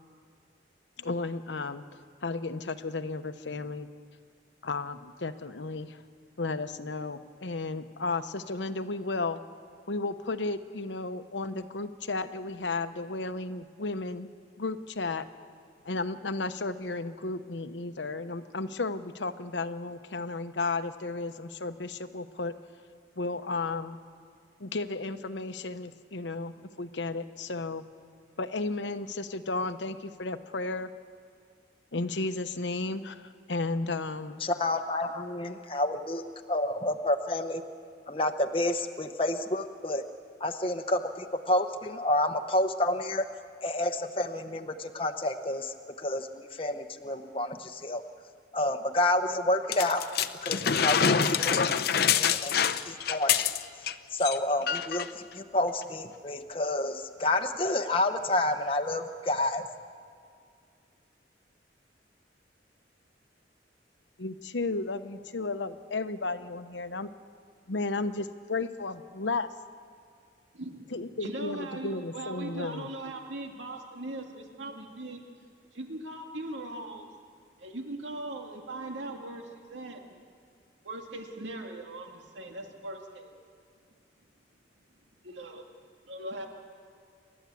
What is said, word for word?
on um, how to get in touch with any of her family, um, definitely let us know. And uh, Sister Linda, we will. We will put it, you know, on the group chat that we have, the Wailing Women group chat. And I'm, I'm not sure if you're in group me either. And I'm, I'm sure we'll be talking about it on Encountering God. If there is, I'm sure Bishop will put, will um, give the information if, you know, if we get it. So, but amen, Sister Dawn, thank you for that prayer in Jesus' name. And um, child, I in, I will look uh, up her family. I'm not the best with Facebook, but I seen a couple people posting, or I'm going to post on there and ask a family member to contact us because we family too and we want to just help. Um, but God will work it out because we know we'll keep going. So um, we will keep you posted because God is good all the time, and I love you guys. You too, love you too. I love everybody on here, and I'm, man, I'm just grateful. I'm blessed to even be able to be in the same room. I don't know how big Boston is. It's probably big. You can call funeral homes, and you can call and find out where she's at. Worst case scenario, I'm just saying that's the worst case. You know, I don't know how.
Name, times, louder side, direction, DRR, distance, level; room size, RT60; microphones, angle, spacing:
voice 1, 1.0-1.8 2.2-3.9 4.6-6.0 6.4-9.4 9.9-14.3 14.6-15.3 15.8-22.5 23.2-24.0 24.6-27.8 28.4-30.9 31.9-34.4 64.2-67.1 67.7-69.5 70.9-72.9, left 3 dB, 80° left, 10 dB, 0.9 m, -33 dB
voice 2, 34.4-37.6 38.1-40.0 40.4-43.2 43.6-48.0 48.5-50.0 50.4-53.3 54.1-59.7, left 1 dB, 30° left, 5 dB, 0.9 m, -29 dB
sound 1, 49.7-53.9 54.2-54.4 54.7-55.1 55.8-55.9, left 7 dB, 55° left, 0.7 m, -26 dB
voice 3, 70.5-75.2 75.7-77.1 77.6-80.2 80.8-83.3 85.2-85.6 86.1-86.5, right 2 dB, 85° right, 2 dB, 2.2 m, -40 dB
28.5 x 12.0 x 8.4 m, 2.2 s
head